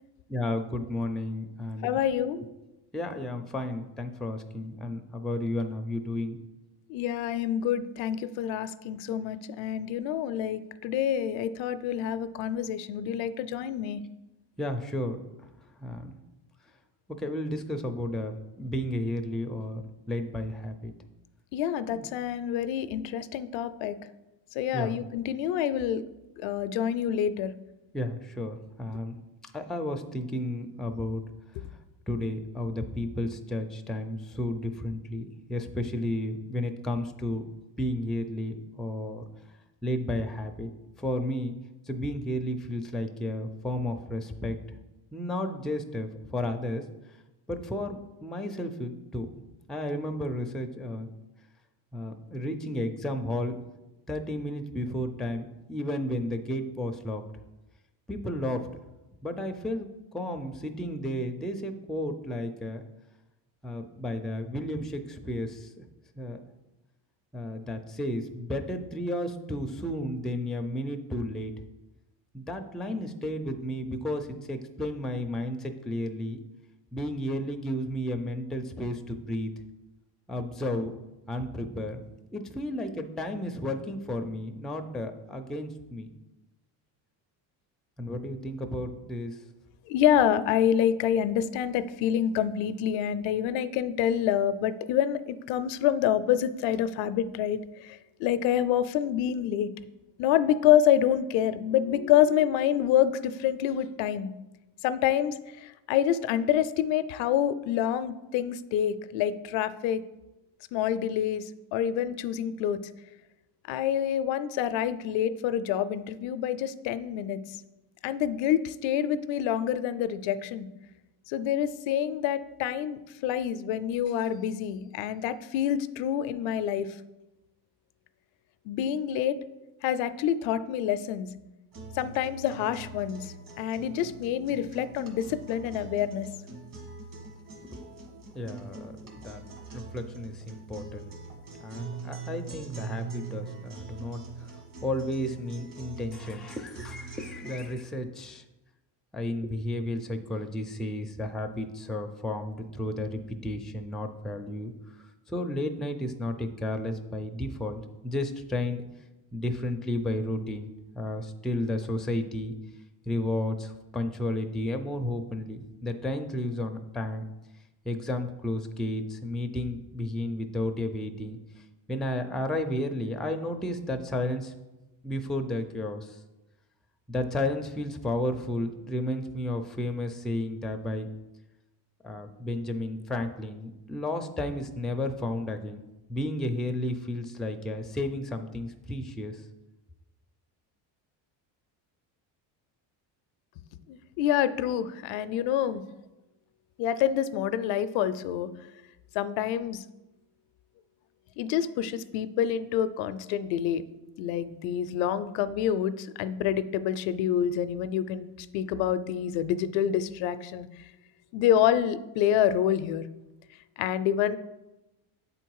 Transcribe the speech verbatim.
Yeah, good morning. How are And you? yeah, yeah, I'm fine. Thanks for asking. And how about you and how you doing? Yeah, I am good. Thank you for asking so much. And you know, like today, I thought we'll have a conversation. Would you like to join me? Yeah, sure. Um, okay, we'll discuss about uh, being a early or late by habit. Yeah, that's a very interesting topic. So, yeah, Yeah, you continue. I will uh, join you later. yeah, sure. Um, I, I was thinking about today how the people's judge time so differently, especially when it comes to being early or late by a habit. For me, so being early feels like a form of respect, not just uh, for others, but for myself too. I remember research uh, uh, reaching exam hall thirty minutes before time, even when the gate was locked. People laughed, but I felt calm sitting there. There's a quote like uh, uh, by the William Shakespeare's uh, uh, that says, "Better three hours too soon than a minute too late." That line stayed with me because it's explained my mindset clearly. Being early gives me a mental space to breathe, observe, and prepare. It feels like a time is working for me, not uh, against me. And what do you think about this? Yeah, I like I understand that feeling completely, and even I can tell, uh, but even it comes from the opposite side of habit, right? Like I have often been late, not because I don't care, but because my mind works differently with time. Sometimes I just underestimate how long things take, like traffic, small delays, or even choosing clothes. I once arrived late for a job interview by just ten minutes, and the guilt stayed with me longer than the rejection. So, there is saying that time flies when you are busy, and that feels true in my life. Being late has actually taught me lessons, sometimes the harsh ones, and it just made me reflect on discipline and awareness. Yeah, that reflection is important, and I, I think the habit does uh, do not always mean intention. The research in behavioral psychology says the habits are formed through the repetition, not value. So late night is not a careless by default, just trained differently by routine. Uh, still, the society rewards punctuality more openly. The train leaves on time. Exam close gates, meeting begin without a waiting. When I arrive early, I notice that silence before the chaos. That silence feels powerful, reminds me of famous saying that by uh, Benjamin Franklin, lost time is never found again. Being a early feels like uh, saving something precious. Yeah, true. And you know, yet in this modern life also, sometimes it just pushes people into a constant delay, like these long commutes, unpredictable schedules, and even you can speak about these uh, digital distraction. They all play a role here, and even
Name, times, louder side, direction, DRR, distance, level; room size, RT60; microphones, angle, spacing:
voice 1, 0.3-1.9 2.3-2.4 2.9-6.4 14.6-15.2 15.8-16.2 17.1-20.9 21.9-22.1 24.7-25.0 27.9-29.2 29.5-31.2 32.1-37.5 37.8-39.2 39.8-40.7 41.0-41.6 41.9-44.8 45.1-46.8 47.5-49.3 49.7-51.1 51.9-53.6 54.1-57.2 58.1-58.7 59.2-62.8 63.6-65.8 66.2-66.4 67.3-71.5 72.3-76.4 76.9-79.5 80.3-80.9 81.3-82.0 82.3-86.2 88.0-89.4 137.6-137.8 138.3-139.4 139.7-141.1 141.6-144.5 144.8-148.4 149.1-154.7 155.3-158.8 159.3-160.7 160.9-162.5 163.1-167.2 167.9-171.4 171.9-174.5 175.0-176.2 177.1-181.1 182.0-185.8 186.1-189.4, left 1 dB, ahead, 5 dB, 0.4 m, -32 dB
voice 2, 1.8-2.4 6.9-14.0 21.5-24.0 24.5-26.0 26.4-27.5 89.9-99.7 100.2-104.3 104.8-110.0 110.7-112.8 113.7-117.4 118.0-120.7 121.3-126.9 128.7-129.4 129.8-131.3 131.9-136.3 193.9-195.8 196.8-198.5 199.1-199.8 201.4-203.8 204.2-208.3 208.5-210.7 211.3-213.1 213.8-214.4, left 10 dB, 70° left, 14 dB, 0.5 m, -27 dB
sound 1, 131.7-147.7, right 4 dB, 45° right, 1.6 m, -43 dB
7.7 x 3.9 x 4.6 m, 1.0 s
cardioid pair, 105°, 47 cm